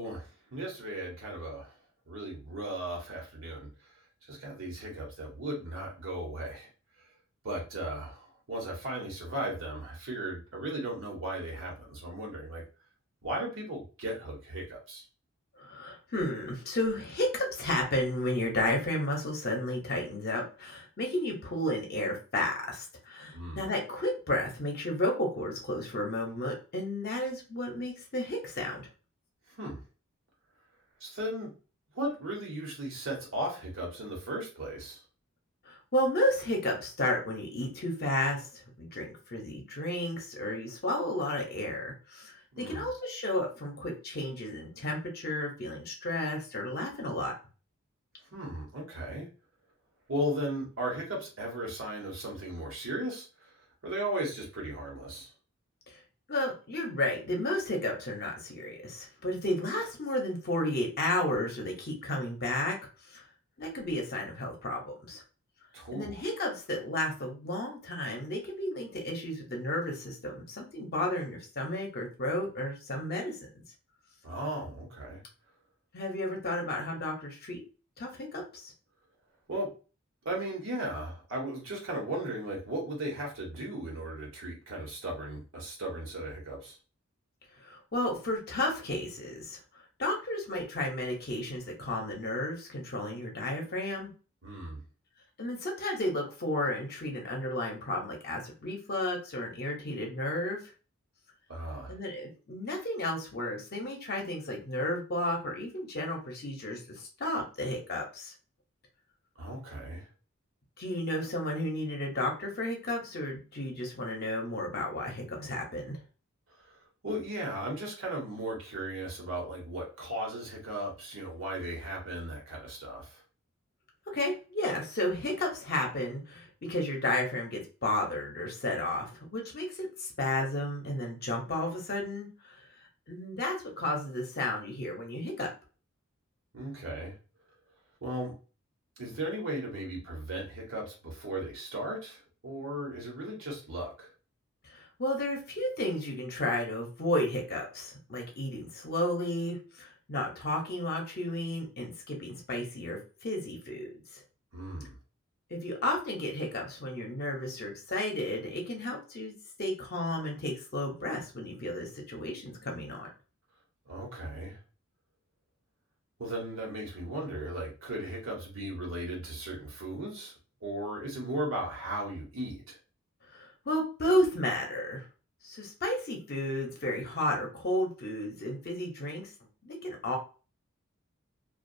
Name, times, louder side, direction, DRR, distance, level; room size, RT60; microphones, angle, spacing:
voice 1, 0.0-1.7 2.1-3.7 4.2-6.7 7.4-12.6 13.2-15.0 23.3-23.6 29.5-29.8 31.0-31.5 31.9-35.0 42.5-42.8 48.3-49.3 50.1-53.5 53.8-55.3 65.7-66.2 74.2-75.2 79.5-79.7 80.2-86.8 94.4-94.8 101.5-101.9 109.4-110.1 117.0-123.2 136.5-137.1 138.0-138.3 139.0-144.1 154.5-154.9 163.9-164.6 166.2-170.3 170.6-172.8, right 1 dB, 70° right, -1 dB, 1.1 m, -36 dB
voice 2, 15.5-28.8 35.6-47.3 55.9-56.0 56.3-62.7 63.1-63.2 63.6-65.2 65.9-73.5 75.9-77.6 78.0-78.7 87.6-89.6 90.0-94.1 95.4-100.6 101.9-108.3 110.8-116.0 124.1-132.7 133.1-135.5 144.6-154.2 155.5-159.3 159.6-163.1 173.3-175.0 175.4-179.3 179.6-180.2, left 1 dB, 50° left, 1 dB, 0.7 m, -33 dB
2.4 x 2.3 x 2.6 m, 0.34 s
head